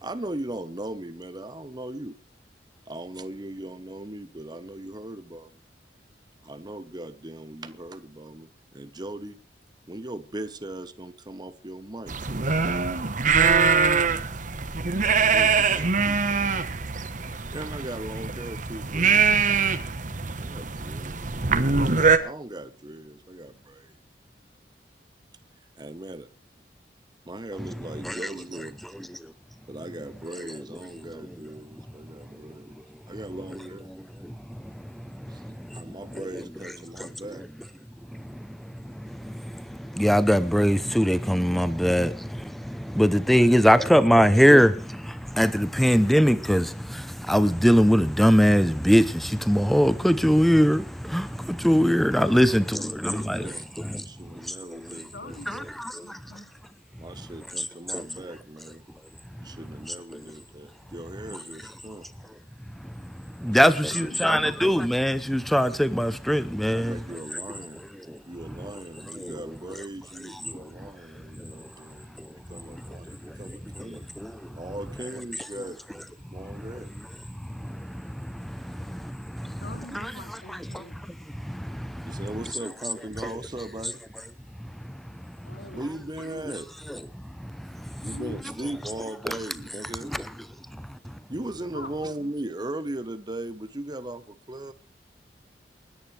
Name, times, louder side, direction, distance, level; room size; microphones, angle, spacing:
voice 1, 0.0-2.2 2.9-5.6 6.4-9.3 9.9-12.6 15.1-16.2 17.5-19.3 20.4-23.9 25.8-26.3 27.3-28.7 29.7-32.8 33.1-33.9 35.3-37.4 52.3-53.7 53.9-55.7 57.0-58.8 59.4-62.1 63.4-63.6 64.0-64.1 66.7-67.8 68.3-74.1 74.6-75.8 76.3-76.9 82.0-84.0 85.7-86.7 88.0-90.1 91.3-94.7, right 1 dB, 25° right, 1.0 m, -38 dB
sound 1, 12.1-22.2, right 5 dB, 45° right, 1.2 m, -23 dB
voice 2, 33.9-36.4 37.0-37.1 38.1-54.0 54.4-54.9 55.5-56.2 57.9-58.0 59.9-60.3 62.8-67.0 67.9-68.2 69.2-69.4 70.3-70.4 70.8-70.9 71.4-71.7 72.2-72.4 72.7-74.6 76.4-76.7 77.4-79.6 79.9-80.1 80.5-80.8 81.3-82.3 83.2-83.3 84.8-85.6 86.9-87.0 87.4-88.1 89.2-89.4 90.0-90.3 90.7-91.1, equal, ahead, 0.7 m, -23 dB
voice 3, 55.1-56.5 63.9-64.6 79.5-81.0 85.4-86.1 88.0-88.4 91.7-92.3, left 2 dB, 70° left, 2.6 m, -43 dB
29.0 x 10.5 x 3.4 m
head